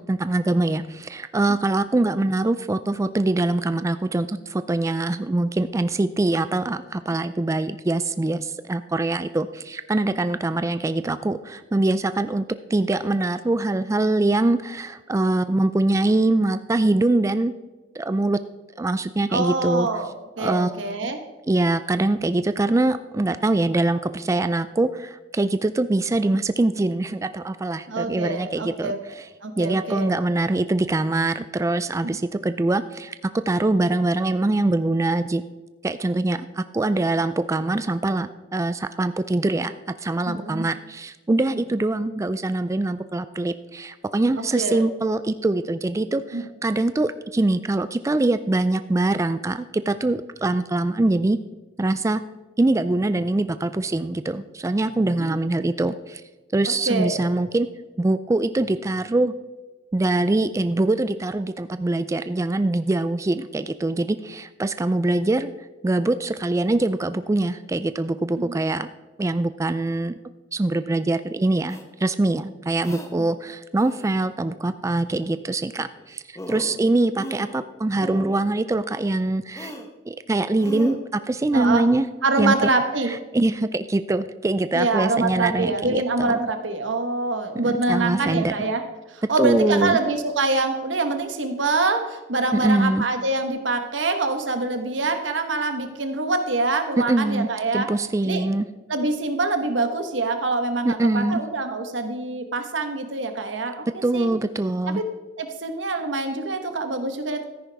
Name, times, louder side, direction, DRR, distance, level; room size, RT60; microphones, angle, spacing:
voice 1, 0.1-12.4 12.7-17.5 18.0-18.4 18.8-19.9 20.4-21.1 21.5-28.9 29.6-33.2 33.5-35.4 35.8-39.7 40.0-51.4 51.8-52.2 52.6-56.2 56.5-57.7 58.0-59.3 59.9-65.5 65.8-68.9 69.2-70.1 70.5-79.7 80.1-82.1 82.4-82.7 83.1-86.5 87.6-88.5 89.4-90.0 92.5-93.0 97.1-98.7 100.8-101.4 104.0-105.0, right 2 dB, 15° right, 12 dB, 0.3 m, -23 dB
voice 2, 19.3-20.1 20.4-21.2 27.9-29.0 29.4-30.2 32.0-32.2 40.3-40.6 44.4-44.8 46.3-46.4 55.2-55.4 56.7-57.2 68.4-68.5 81.5-81.9 82.2-83.1 84.7-88.8 89.1-97.9 98.2-98.5 98.9-104.3 104.9-105.1 105.4-107.4, right 3 dB, 85° right, 7 dB, 1.3 m, -25 dB
sound 1, 71.7-71.8 72.8-73.1 73.8-74.3 76.0-76.1 76.4-76.8 77.2-77.7 78.0-78.4 79.5-79.9 80.6-81.0, equal, 15° left, 1.1 m, -36 dB
13.5 x 10.0 x 3.5 m, 1.2 s
head